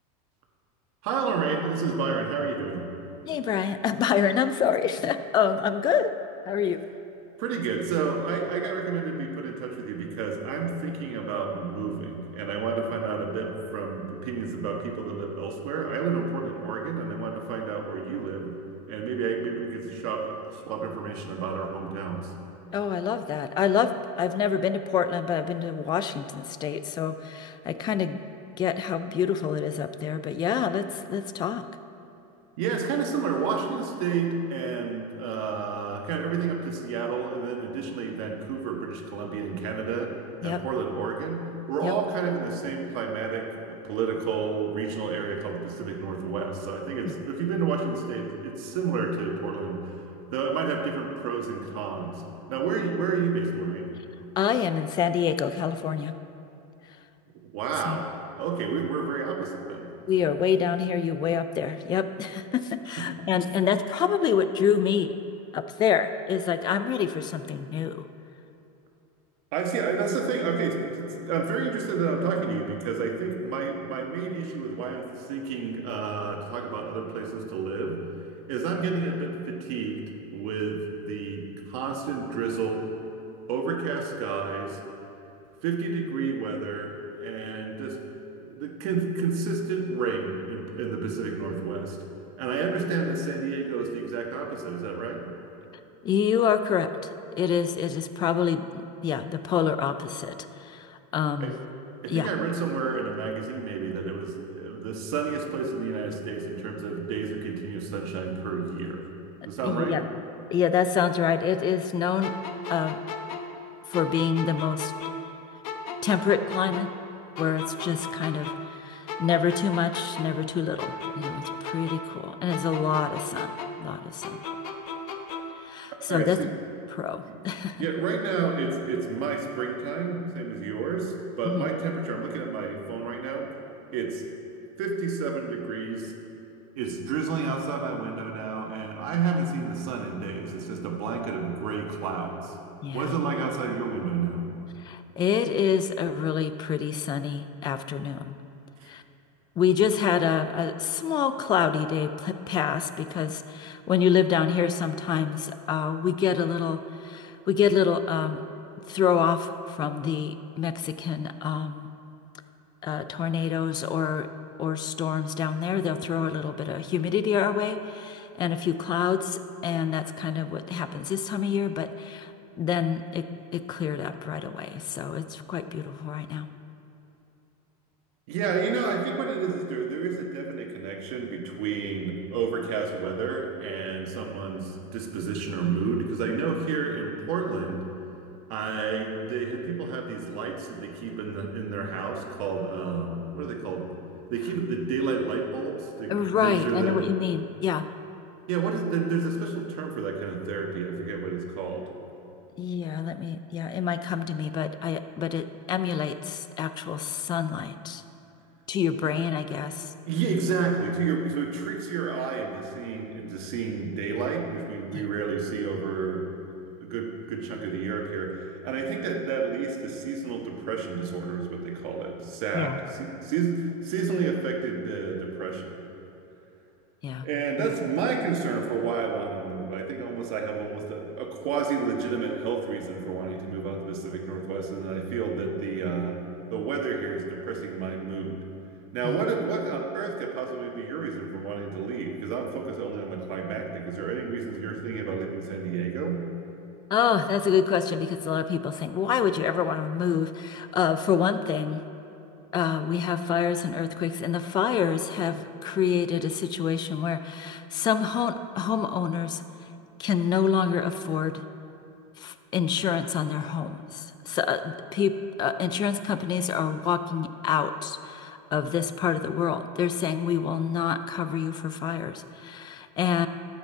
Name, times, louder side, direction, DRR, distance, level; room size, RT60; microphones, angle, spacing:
voice 1, 1.0-2.9 7.4-18.6 18.9-22.3 32.6-40.1 40.4-50.0 50.3-52.2 52.5-53.9 57.5-58.1 58.4-59.9 63.0-63.1 69.5-78.0 78.5-80.0 80.3-82.9 83.5-84.8 85.6-88.1 88.4-92.0 92.4-95.3 101.4-101.5 102.0-109.1 109.4-110.0 126.1-126.5 127.3-127.4 127.8-133.5 133.9-134.2 134.8-136.1 136.7-142.6 142.9-144.5 148.8-148.9 178.3-187.8 188.5-193.9 194.3-197.0 198.5-201.9 209.0-209.1 210.1-216.3 216.8-225.8 227.2-236.2 236.5-238.4 238.9-246.2, right 5 dB, 65° right, 2 dB, 1.4 m, -30 dB
voice 2, 3.3-6.1 6.5-6.8 22.7-28.2 28.6-31.7 40.4-40.6 41.8-42.0 47.0-47.2 54.4-56.1 56.9-57.0 57.8-58.0 60.1-65.1 65.5-68.1 96.0-97.1 97.4-101.6 102.1-102.3 109.6-110.0 110.5-112.3 112.7-113.0 113.9-114.9 116.0-116.9 117.4-123.5 123.8-124.4 125.6-126.4 126.9-127.9 131.4-131.7 142.8-143.2 144.8-148.3 148.9-149.0 149.6-158.4 158.9-161.9 162.8-164.3 164.6-173.2 173.5-176.5 196.1-197.8 202.6-208.0 208.7-209.9 214.9-215.0 222.5-222.8 227.0-227.3 239.0-239.2 246.9-251.8 252.5-259.7 260.0-261.4 262.2-273.3, left 8 dB, 20° left, 12 dB, 0.4 m, -27 dB
sound 1, 112.2-115.4 115.6-118.8 119.1-122.2 122.5-125.7, left 4 dB, 65° left, 0.9 m, -35 dB
12.5 x 8.1 x 4.4 m, 2.8 s
supercardioid pair, 145°, 20 cm